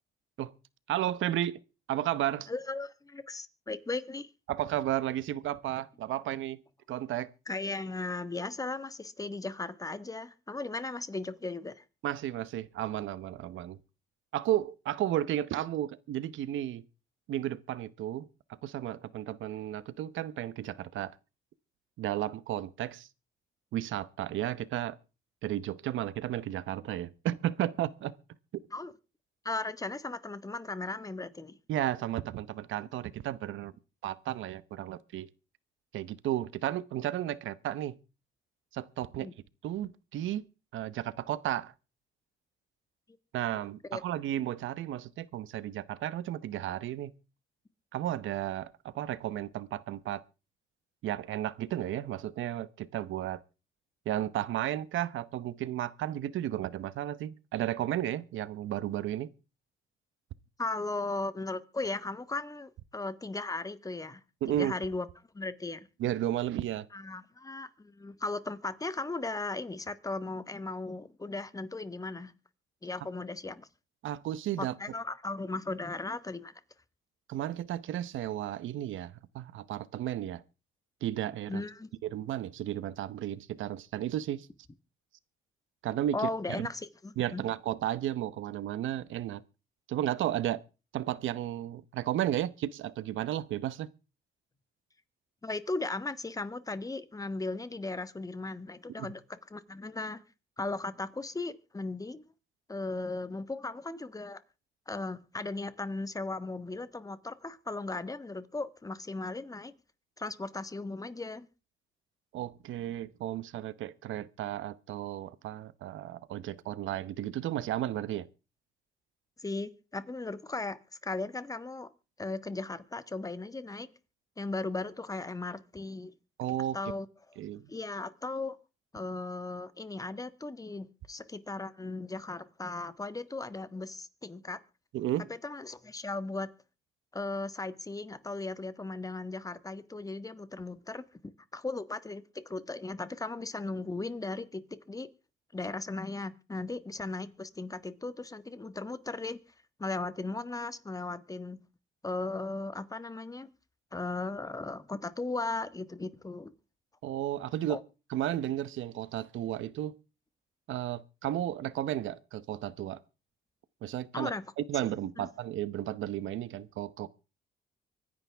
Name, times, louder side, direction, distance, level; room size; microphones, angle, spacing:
voice 1, 0.9-1.6 1.9-2.5 4.5-6.6 6.9-7.3 12.0-13.8 14.3-16.8 17.3-18.3 18.6-21.1 22.0-23.1 23.7-25.0 25.4-28.2 31.7-33.7 34.0-35.3 35.9-38.0 38.7-39.3 39.6-40.4 40.7-41.7 43.3-47.1 47.9-50.2 51.0-53.4 54.1-59.3 64.4-64.8 66.0-66.9 74.0-74.7 77.3-80.4 81.0-81.6 82.0-84.5 85.8-86.3 86.6-86.7 87.2-89.4 89.9-90.6 90.9-93.9 99.0-99.1 112.3-118.3 126.4-126.8 127.4-127.7 134.9-135.3 157.0-157.8 158.1-160.0 160.7-163.0 163.8-167.1, right 12 dB, 80° right, 0.9 m, -33 dB
voice 2, 2.5-4.3 7.5-11.8 28.7-28.9 29.4-31.6 39.1-39.3 43.9-44.0 60.6-64.2 64.5-65.0 65.3-65.9 66.9-72.3 72.8-73.7 74.6-76.5 81.5-81.9 86.1-87.4 95.4-100.2 100.6-102.2 102.7-104.4 104.9-109.7 110.2-111.5 119.4-121.9 122.2-123.9 124.4-126.1 126.7-127.1 127.7-128.6 128.9-134.6 135.4-136.5 137.1-145.1 145.5-149.4 149.8-151.6 152.0-153.5 153.9-156.5 157.7-157.8 164.1-164.4 165.2-165.3, left 3 dB, 15° left, 1.4 m, -37 dB
25.0 x 10.5 x 3.5 m
cardioid pair, 90°, 20 cm